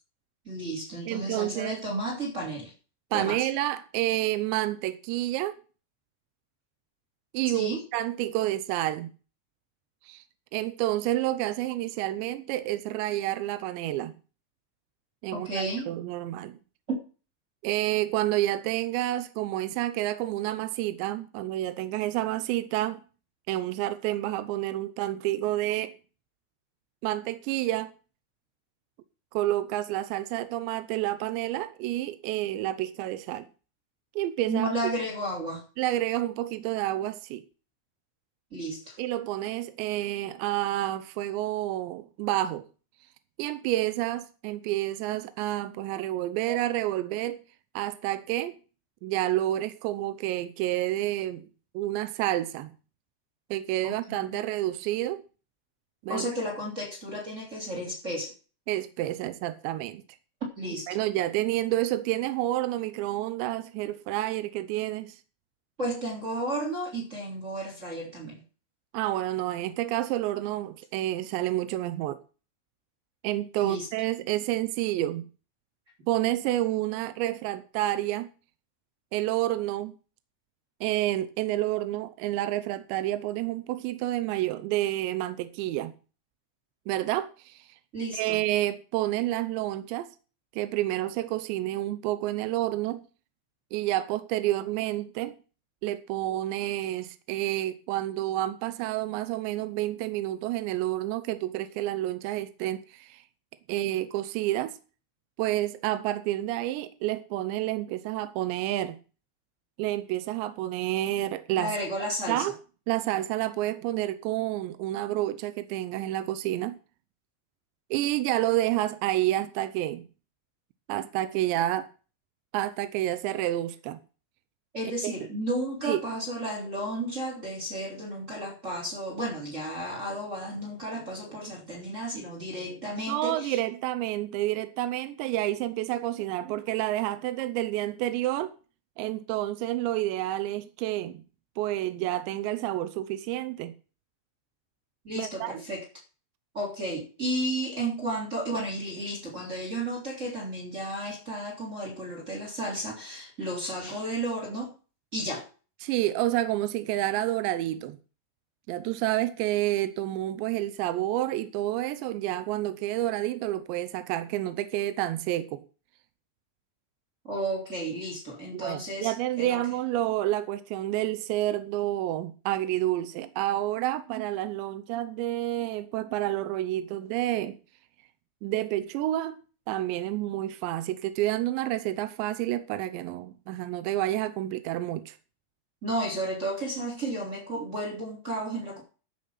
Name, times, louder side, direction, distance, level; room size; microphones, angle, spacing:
voice 1, 0.4-2.7 3.1-3.4 7.5-7.8 15.3-15.9 34.5-35.6 38.5-39.0 53.8-54.4 56.1-58.3 60.5-60.9 65.8-68.4 73.6-73.9 87.9-88.4 111.6-112.5 124.7-133.6 145.0-145.8 146.5-154.7 155.1-155.4 167.2-169.6 185.8-188.8, right 1 dB, 20° right, 2.7 m, -33 dB
voice 2, 1.1-1.8 3.1-5.6 7.3-9.1 10.1-10.2 10.5-14.2 15.2-16.6 17.6-23.0 23.5-25.9 27.0-27.9 29.3-33.5 34.2-34.7 35.8-37.4 39.0-42.7 43.4-47.4 47.8-48.5 49.0-51.5 51.7-52.7 53.5-55.2 56.0-56.3 58.7-60.0 60.9-65.2 68.9-72.2 73.2-75.3 76.1-78.3 79.1-79.9 80.8-85.9 86.9-87.7 88.1-90.1 90.6-93.0 93.7-95.4 95.8-103.2 103.7-104.7 105.4-109.0 109.8-111.7 112.3-112.5 112.9-116.8 117.9-120.0 120.9-121.9 122.5-124.0 124.9-125.0 125.8-126.0 133.1-138.5 139.0-141.2 141.6-143.7 145.2-145.6 155.8-158.0 158.7-165.6 168.5-177.6 178.4-179.4 179.7-185.2, right 15 dB, 85° right, 2.6 m, -29 dB
13.0 x 7.2 x 5.6 m
omnidirectional pair, 5.9 m